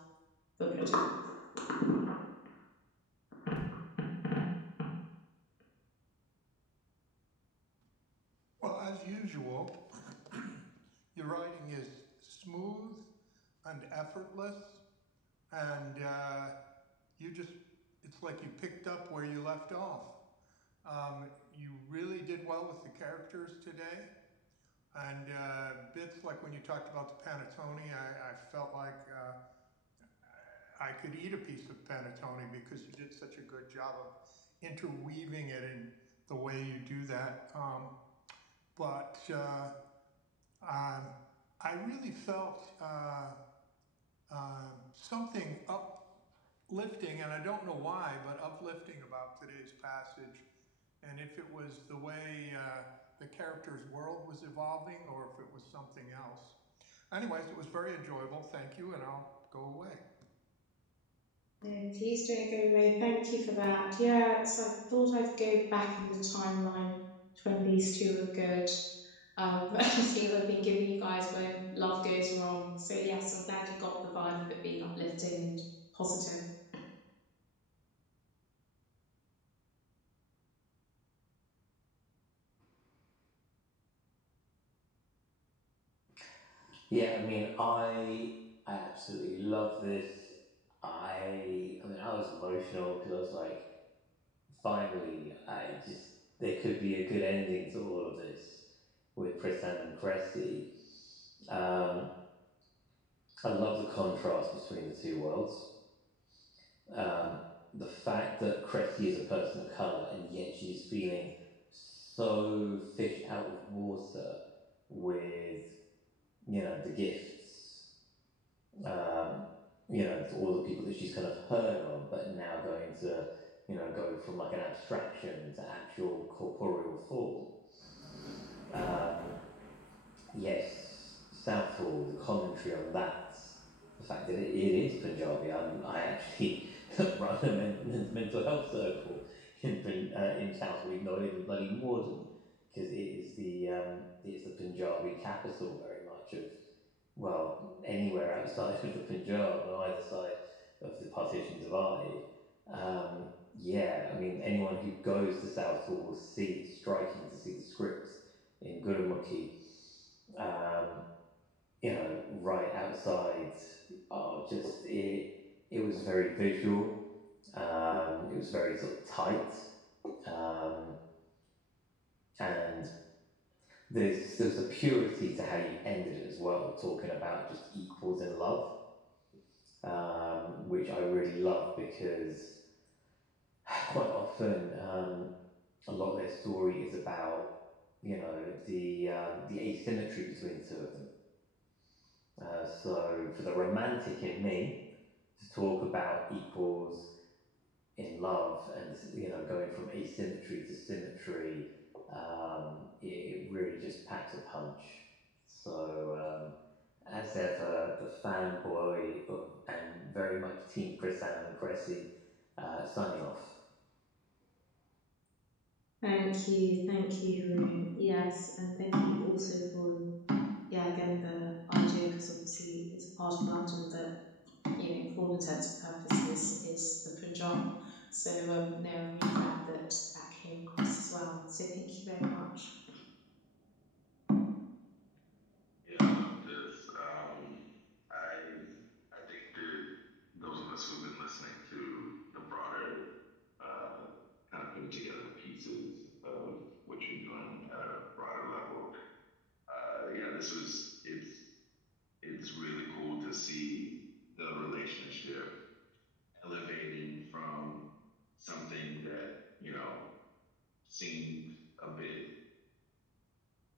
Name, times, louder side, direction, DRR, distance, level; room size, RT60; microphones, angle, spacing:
voice 1, 0.6-1.5 1.7-2.2 3.4-3.6 4.0-4.4 4.8-4.9 61.6-67.0 67.4-68.8 69.1-75.6 75.9-76.4 216.0-220.1 220.7-224.1 224.8-233.0, left 1 dB, 50° left, -4 dB, 1.1 m, -34 dB
voice 2, 8.6-10.7 11.2-13.0 13.6-14.7 15.5-16.5 17.2-17.5 18.0-20.1 20.8-24.1 24.9-29.3 30.2-34.1 34.3-35.9 36.3-37.9 38.3-38.4 38.8-39.7 40.6-41.1 41.6-43.4 44.3-45.8 46.7-50.3 51.0-52.9 53.2-56.5 56.8-59.2 59.5-60.0, right 4 dB, 70° right, 6 dB, 0.4 m, -43 dB
voice 3, 86.2-88.3 88.7-90.4 90.8-93.5 94.6-96.1 96.4-98.6 99.2-102.1 103.4-105.6 106.3-106.4 106.9-107.4 107.7-111.3 111.7-114.4 114.9-115.6 116.5-117.8 118.7-119.4 119.9-123.4 123.7-129.3 130.3-133.5 134.0-142.2 142.7-146.5 147.2-152.2 152.7-153.3 153.5-158.1 158.6-161.0 161.8-165.2 165.7-166.9 167.5-169.7 170.0-171.0 172.3-172.9 173.7-178.6 179.8-182.5 183.6-185.3 185.8-187.5 188.0-191.1 192.4-194.7 195.4-197.1 198.0-201.7 202.1-205.0 205.5-206.5 207.1-212.1 212.6-213.5, equal, 10° left, -7 dB, 0.5 m, -37 dB
sound 1, 127.8-139.3, equal, 10° right, 0.9 m, -53 dB
sound 2, 217.5-218.0 218.9-219.4 220.3-220.8 221.3-221.4 221.7-222.4 222.9-223.0 223.4-224.2 224.6-225.1 226.1-226.8 227.5-228.2 228.5-228.6 229.2-229.6 230.8-231.3 232.2-233.1 234.3-234.9 236.0-236.3, right 1 dB, 50° right, 0.8 m, -33 dB
voice 4, 235.8-237.8 238.1-240.0 240.3-243.1 243.6-244.2 244.5-249.1 249.7-251.5 252.2-254.0 254.3-255.7 256.3-257.9 258.4-260.1 260.9-262.3, left 1 dB, 75° left, 0 dB, 0.8 m, -44 dB
4.8 x 3.7 x 2.4 m, 1.0 s
head